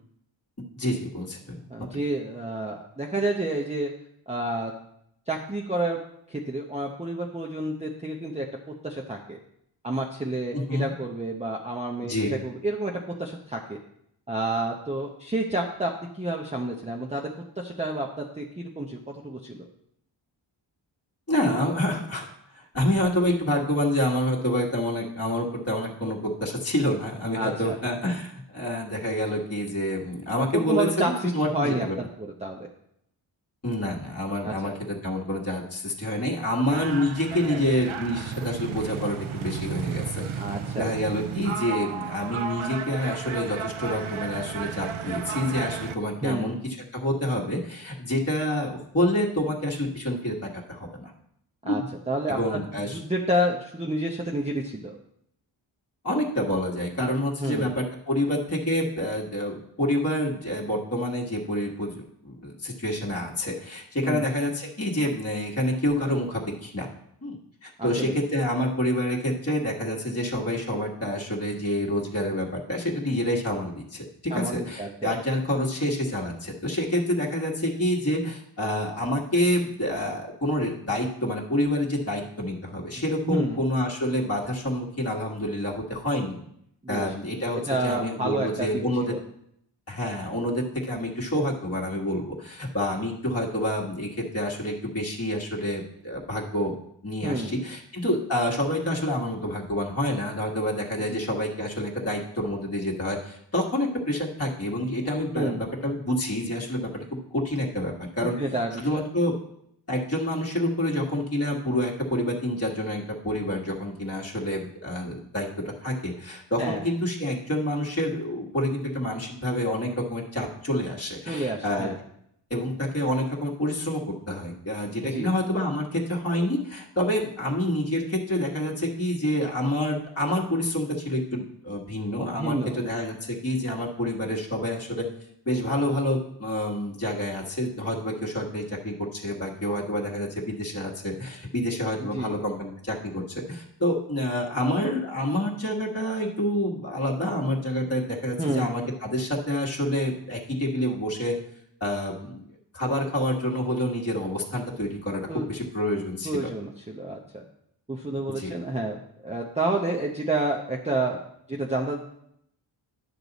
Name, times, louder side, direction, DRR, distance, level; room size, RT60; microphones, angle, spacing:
voice 1, 0.8-1.9 10.5-10.9 12.0-12.4 21.3-32.0 33.6-40.4 40.8-46.6 46.9-51.1 51.6-51.9 52.3-53.0 56.0-66.9 67.2-67.4 67.6-86.4 86.9-89.1 89.9-96.7 97.0-108.4 108.8-109.4 109.9-115.5 115.8-121.9 122.5-135.0 135.4-151.3 151.8-152.4 152.7-156.5 158.3-158.5, left 1 dB, 30° left, -3 dB, 1.5 m, -28 dB
voice 2, 1.7-3.9 4.3-4.7 5.3-6.0 6.3-9.4 9.8-12.9 13.2-13.8 14.3-17.3 17.6-19.7 27.3-27.8 30.5-32.6 34.4-34.7 40.4-40.9 46.2-46.5 51.6-51.8 52.1-55.0 57.4-57.7 64.0-64.2 67.8-68.2 74.3-75.1 83.3-83.6 86.8-87.1 87.7-89.2 97.2-97.5 101.1-101.2 105.3-105.6 108.4-109.0 116.6-116.8 121.3-121.9 125.1-125.3 132.4-132.8 142.0-142.4 148.4-148.7 155.3-155.5 156.2-157.4 157.9-159.0 159.2-161.2 161.5-162.0, right 1 dB, 15° right, 0 dB, 0.8 m, -29 dB
sound 1, 36.7-46.0, right 7 dB, 85° right, 0.7 m, -33 dB
10.5 x 6.7 x 4.0 m, 0.74 s
wide cardioid pair, 100°, 48 cm